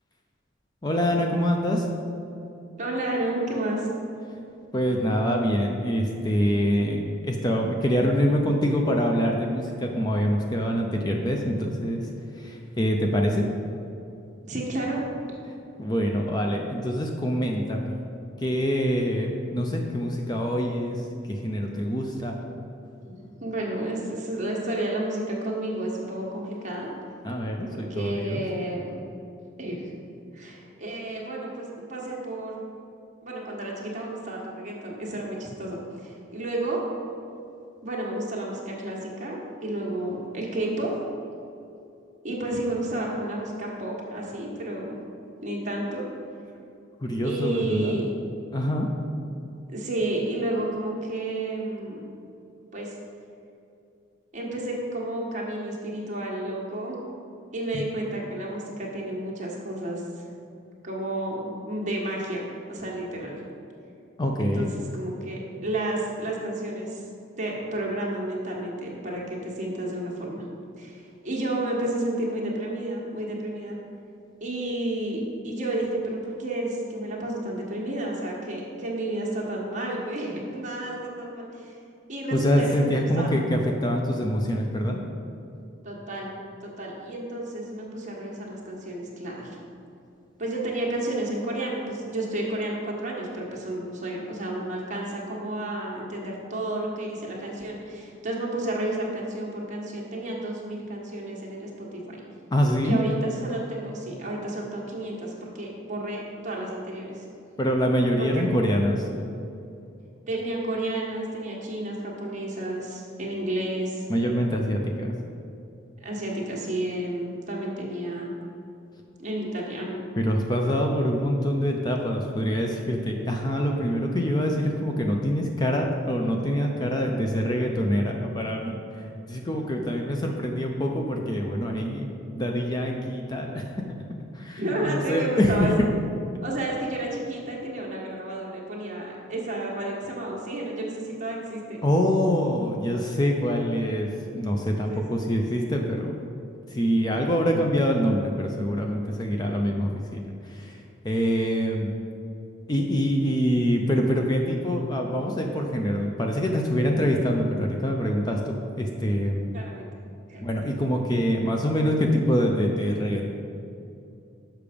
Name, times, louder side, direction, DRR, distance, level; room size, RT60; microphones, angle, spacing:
voice 1, 0.8-1.9 4.7-12.1 12.4-13.5 15.8-17.9 18.4-22.4 27.2-28.4 47.0-48.0 48.5-48.9 57.7-57.8 64.2-64.7 82.3-85.0 102.5-103.0 107.6-109.1 114.1-115.1 120.2-132.1 132.4-133.9 134.3-135.7 141.8-146.3 146.7-150.8 151.0-151.9 152.7-159.4 160.4-163.3, equal, 20° left, 2 dB, 0.5 m, -25 dB
voice 2, 2.8-3.9 14.4-15.0 23.0-26.9 27.9-28.9 29.6-29.9 30.3-32.6 33.2-36.8 37.8-40.9 42.2-45.0 45.4-46.0 47.2-48.1 49.7-52.0 52.7-52.9 54.3-57.0 57.5-60.2 60.8-63.4 64.4-67.0 67.4-70.4 70.8-73.8 74.4-81.8 82.1-83.4 85.8-86.3 86.6-89.6 90.4-102.2 102.8-107.2 108.2-108.5 110.3-114.1 116.0-118.3 119.2-120.0 134.5-135.7 136.4-141.8 144.9-145.0 159.5-159.9 160.3-160.4, right 1 dB, 40° right, -3 dB, 1.3 m, -31 dB
6.8 x 5.9 x 5.1 m, 2.6 s
head